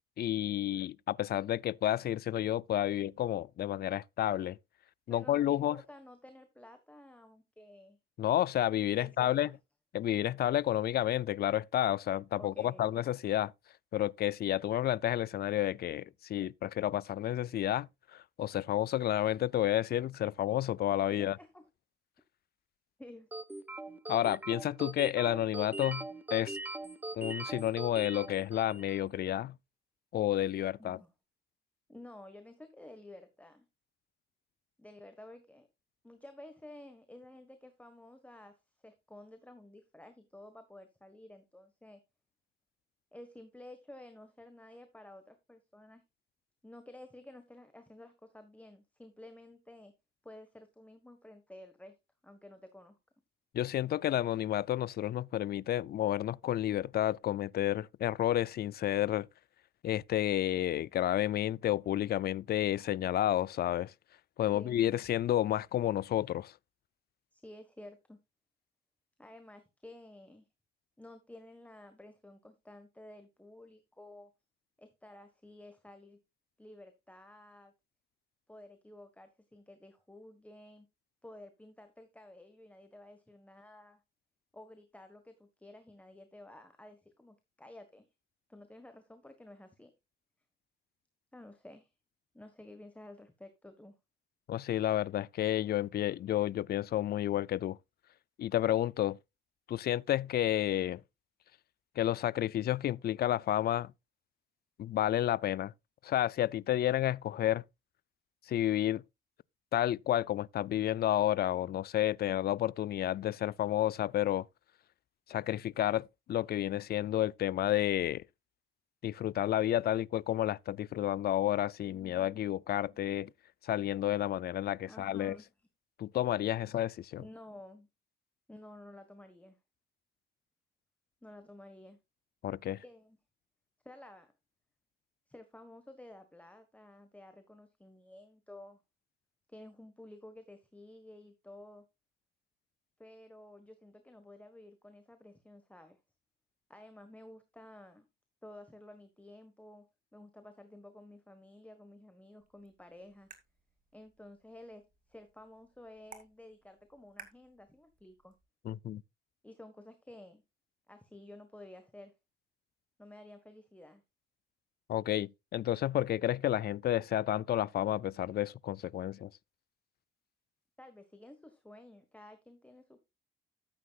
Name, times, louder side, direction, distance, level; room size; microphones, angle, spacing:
voice 1, 0.2-4.6 5.1-5.8 8.2-9.5 9.9-13.5 13.9-21.4 24.1-26.6 27.2-29.6 30.1-31.0 53.5-59.3 59.8-63.9 64.4-66.5 94.5-97.8 98.4-99.2 99.7-101.0 102.0-103.9 104.8-105.7 106.0-107.6 108.5-109.0 109.7-114.5 115.3-118.2 119.0-123.3 123.6-125.4 126.0-127.2 132.4-132.8 158.7-159.0 164.9-169.3, left 12 dB, 55° left, 0.4 m, -31 dB
voice 2, 5.1-8.0 9.0-9.5 12.4-12.9 21.1-21.6 23.0-23.3 30.8-31.1 31.9-33.7 34.8-35.7 36.0-42.0 43.1-46.0 46.6-49.9 50.2-52.0 52.2-53.0 64.5-64.9 67.3-68.2 69.2-70.5 71.0-74.3 74.8-76.2 76.6-77.7 78.5-80.9 81.2-84.0 84.5-88.1 88.5-89.9 91.3-91.9 92.3-93.9 122.9-123.0 124.9-125.5 127.2-127.9 128.5-129.6 131.2-132.0 132.8-133.2 133.8-134.3 135.3-138.8 139.5-141.9 143.0-146.0 146.7-148.1 148.4-153.3 153.9-158.3 159.4-160.4 160.9-162.1 163.0-164.0 170.8-173.0, left 1 dB, 5° left, 1.4 m, -53 dB
sound 1, 23.3-29.1, right 2 dB, 10° right, 0.7 m, -41 dB
sound 2, 152.4-158.4, right 6 dB, 45° right, 2.7 m, -58 dB
13.5 x 8.4 x 2.4 m
cardioid pair, 90°, 20 cm